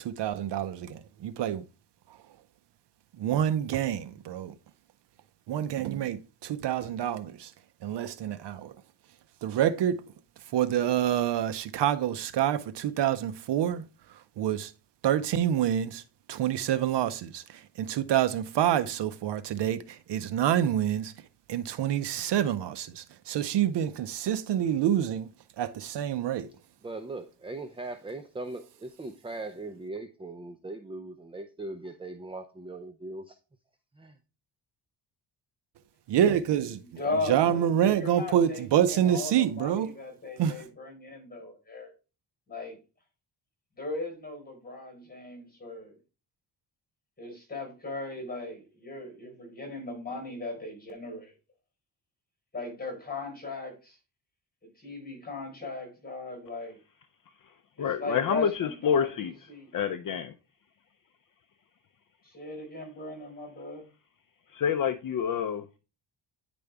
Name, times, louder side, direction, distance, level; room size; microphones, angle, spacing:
voice 1, 0.0-1.6 3.1-4.5 5.5-7.5 7.8-8.7 9.4-10.0 10.5-13.8 14.1-14.7 15.0-16.0 16.3-21.1 21.5-25.3 25.6-26.5 36.1-36.8 37.3-39.9 40.4-40.6, right 10 dB, 65° right, 0.7 m, -27 dB
voice 2, 26.8-33.4 34.0-34.2, right 2 dB, 10° right, 0.5 m, -40 dB
voice 3, 37.0-41.9 42.5-42.8 43.8-46.0 47.2-51.3 52.5-54.0 54.6-56.8 57.8-59.7 62.2-63.8, left 3 dB, 20° left, 4.3 m, -38 dB
voice 4, 57.8-59.3 59.7-60.3 64.5-65.8, left 7 dB, 45° left, 0.6 m, -28 dB
9.7 x 5.2 x 3.4 m
cardioid pair, 130°, 45 cm